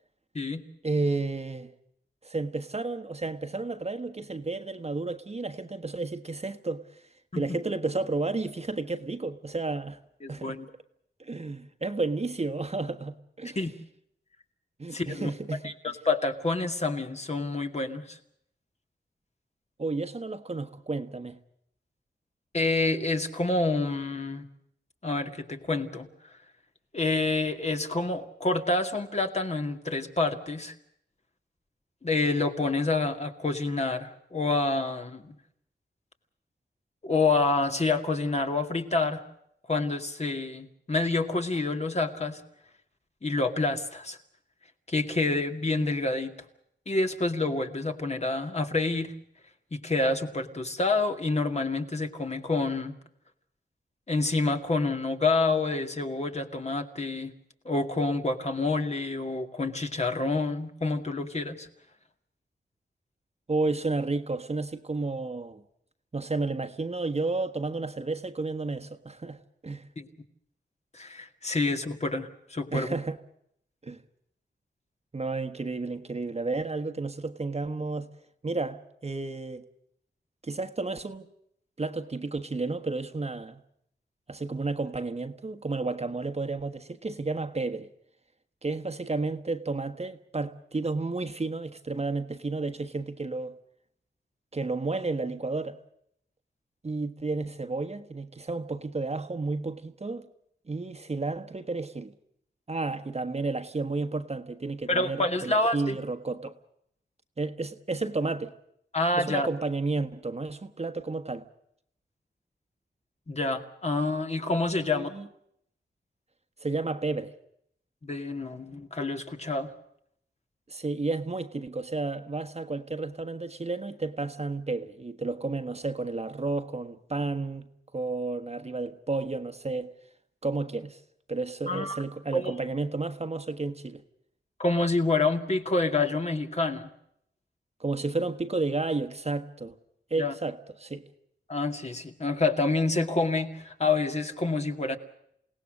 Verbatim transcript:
Sí, eh, se empezaron, o sea, empezaron a traer lo que es el verde, el maduro aquí, y la gente empezó a decir, ¿qué es esto? Y la gente lo empezó a probar y fíjate que es rico, o sea, es bueno. es buenísimo. Sí, sí, es muy bueno. Y los patacones también son muy buenos. Uy, eso no los conozco, cuéntame. Eh, es como un... A ver, ¿qué te cuento? Eh, es como cortas un plátano en tres partes, eh, lo pones a, a cocinar o a, o a, sí, a cocinar o a fritar. Cuando esté medio cocido lo sacas y lo aplastas, que quede bien delgadito. Y después lo vuelves a poner a, a freír y queda súper tostado y normalmente se come con encima con un hogao de cebolla, tomate o con guacamole o con chicharrón, como tú lo quieras. Uy, suena rico, suena así como, no sé, me lo imagino yo tomando una cerveza y comiéndome eso. Sí, es súper, súper bueno. No, increíble, increíble. A ver, algo que nosotros tengamos. Mira, eh, quizás esto no es un plato típico chileno, pero es una, así como un acompañamiento, como el guacamole podríamos decir, que se llama pebre, que es básicamente tomate partido muy fino, extremadamente fino. De hecho, hay gente que lo, que lo muele en la licuadora. Y tiene cebolla, tiene quizá un poquito de ajo, muy poquito, y cilantro y perejil. Ah, y también el ají es muy importante, tiene que Pero ¿cuál tener es el la ají base? rocoto. E- Es, es el tomate, Ah, es un ya, acompañamiento, no es un plato como tal. ya. Ah, ¿y cómo se llama? Y se llama pebre. Ve, no, nunca lo he escuchado. Sí, y es muy típico, o sea, vas a cualquier restaurante chileno y te pasan pebre, y te los comen, no sé, con el arroz, con pan, con arriba del pollo, no sé, como quieres. Pero eso es el, el Como, acompañamiento más famoso aquí en Chile. como si fuera un pico de gallo mexicano. Como si fuera un pico de gallo, exacto. Ya. Exacto, sí. Ah, sí, sí. Acá también se come a veces como si fuera.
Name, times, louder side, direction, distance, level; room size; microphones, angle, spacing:
voice 1, 0.8-1.7 2.2-6.8 7.3-10.0 10.3-10.6 11.2-13.6 14.8-15.9 19.8-21.4 63.5-65.6 66.1-69.4 69.6-69.8 72.7-73.2 73.8-74.0 75.1-78.1 78.4-79.6 80.4-81.3 81.8-83.6 84.3-87.9 88.6-93.5 94.5-95.8 96.8-100.2 100.7-102.1 102.7-106.5 107.4-108.5 109.2-111.4 114.9-115.3 116.6-117.3 120.7-127.7 127.9-129.9 130.4-131.0 131.3-134.0 137.8-139.8 140.1-141.0, right 3 dB, 35° right, 1.4 m, -32 dB
voice 2, 10.2-10.7 13.6-13.7 14.9-15.3 15.6-18.2 22.5-24.4 25.0-26.1 26.9-30.7 32.0-35.4 37.0-39.2 39.7-42.4 43.2-44.2 44.9-46.4 46.9-49.1 49.7-53.0 54.1-57.3 57.7-61.7 70.0-70.1 70.9-72.9 104.9-106.0 108.9-109.5 113.3-115.1 118.0-119.7 131.7-132.0 132.3-132.6 134.6-136.9 140.2-140.3 141.5-145.0, left 3 dB, 35° left, 2.2 m, -28 dB
29.0 x 18.0 x 6.5 m
wide cardioid pair, 120°, 18 cm